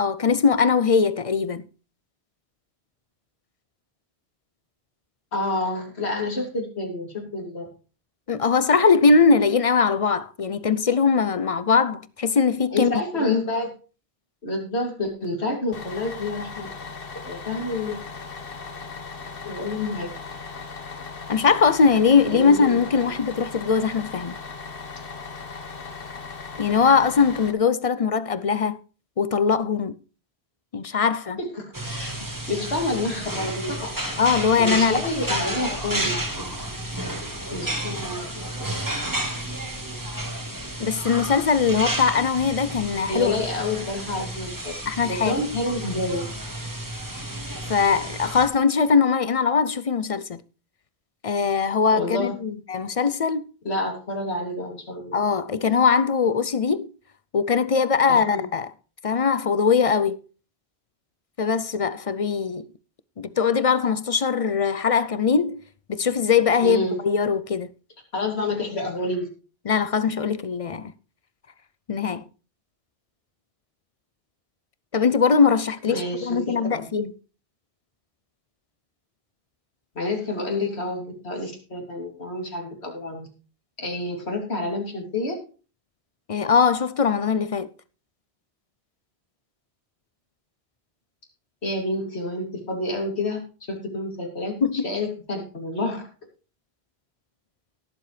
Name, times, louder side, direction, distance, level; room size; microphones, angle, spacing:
voice 1, 0.0-1.6 8.3-13.3 21.3-24.4 26.6-28.8 29.2-29.9 30.7-31.4 34.2-35.0 35.3-35.5 40.8-43.4 44.9-45.4 47.7-50.4 51.2-53.5 55.1-56.9 57.3-58.7 59.0-60.2 61.4-62.7 63.2-65.6 65.9-67.7 69.7-70.9 71.9-72.2 74.9-77.1 86.3-87.7 94.6-94.8, left 5 dB, 45° left, 0.5 m, -21 dB
voice 2, 5.3-7.7 12.7-13.7 14.4-16.7 17.2-18.0 19.4-20.1 22.2-23.1 31.4-32.2 32.5-33.8 34.6-36.2 37.5-38.3 38.6-38.7 43.1-44.7 45.0-46.2 51.9-52.3 53.6-55.2 58.1-58.4 66.6-67.0 68.1-69.3 75.9-76.9 79.9-83.3 83.8-85.4 91.6-93.4 93.8-94.5 94.8-96.0, left 2 dB, 85° left, 3.2 m, -28 dB
Bus, 15.7-27.5, left 4 dB, 60° left, 1.4 m, -38 dB
sound 1, 31.7-48.5, right 1 dB, 20° right, 1.8 m, -31 dB
18.5 x 7.5 x 3.3 m
omnidirectional pair, 1.1 m